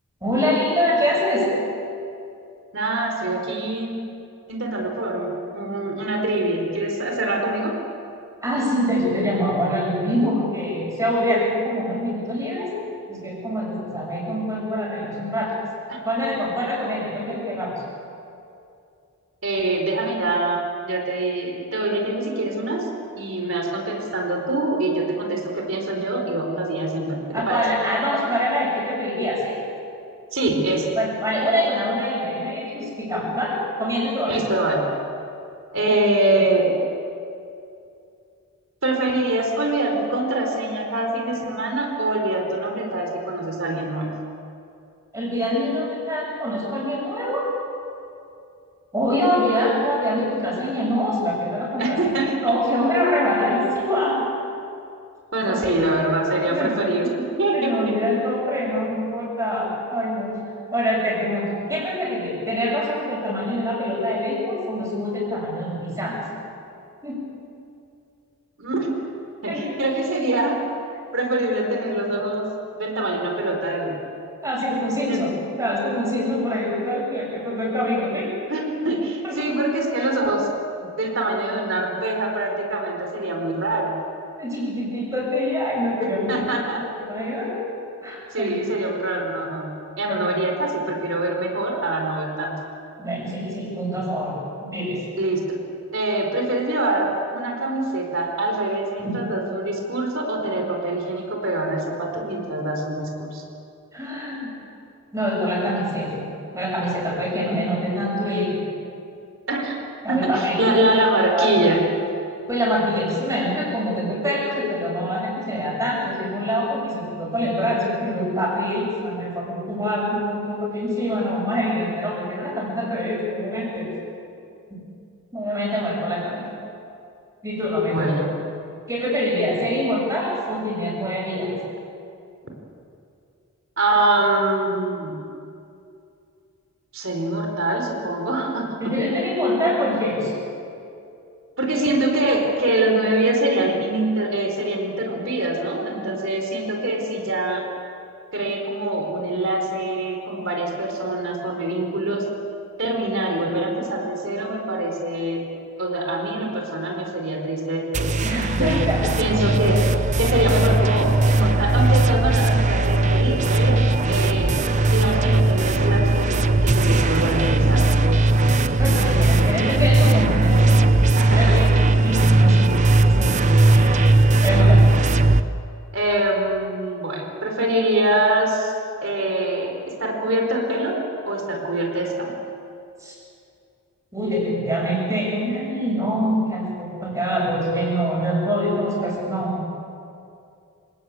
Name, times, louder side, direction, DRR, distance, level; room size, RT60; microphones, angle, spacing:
voice 1, 0.2-1.5 8.4-12.7 13.1-15.5 16.0-17.7 27.3-29.6 31.0-34.4 45.1-47.5 48.9-52.0 52.4-54.2 55.4-55.9 56.5-56.8 57.5-60.4 60.7-66.2 67.0-67.2 69.5-69.8 74.4-78.3 79.2-79.4 84.4-87.5 88.0-88.6 90.0-90.2 93.0-94.3 94.6-95.0 99.0-99.1 103.9-104.5 105.1-106.3 106.5-108.6 110.0-110.8 111.3-111.8 112.5-123.9 125.3-126.4 127.4-128.1 128.9-131.5 138.8-140.3 158.2-159.1 164.0-164.5 168.8-171.0 171.3-171.6 172.0-173.4 173.7-174.1 174.4-174.9 183.0-183.2 184.1-189.6, equal, 15° right, -3 dB, 7.6 m, -24 dB
voice 2, 2.7-3.9 4.5-7.7 15.9-16.0 19.4-22.9 23.2-27.6 30.3-30.9 34.3-34.8 35.7-36.8 38.8-44.1 51.8-52.3 55.3-57.1 57.4-57.7 68.6-68.9 69.4-70.5 71.1-72.4 72.8-73.9 75.1-75.2 78.5-80.4 80.8-84.0 86.3-86.8 88.3-89.7 90.0-92.5 95.2-95.4 95.9-103.4 109.5-109.8 110.1-111.8 127.9-128.3 133.8-135.2 136.9-138.6 141.6-147.6 148.3-152.2 152.8-155.4 155.8-158.1 158.6-158.7 159.2-159.8 160.2-163.8 164.1-167.8 171.2-171.6 175.9-178.7 179.0-179.7 180.0-181.0 181.2-182.3, right 2 dB, 60° right, 2 dB, 4.6 m, -24 dB
sound 1, 157.9-175.4, right 2 dB, 35° right, 0.7 m, -18 dB
28.5 x 19.0 x 8.7 m, 2.5 s
head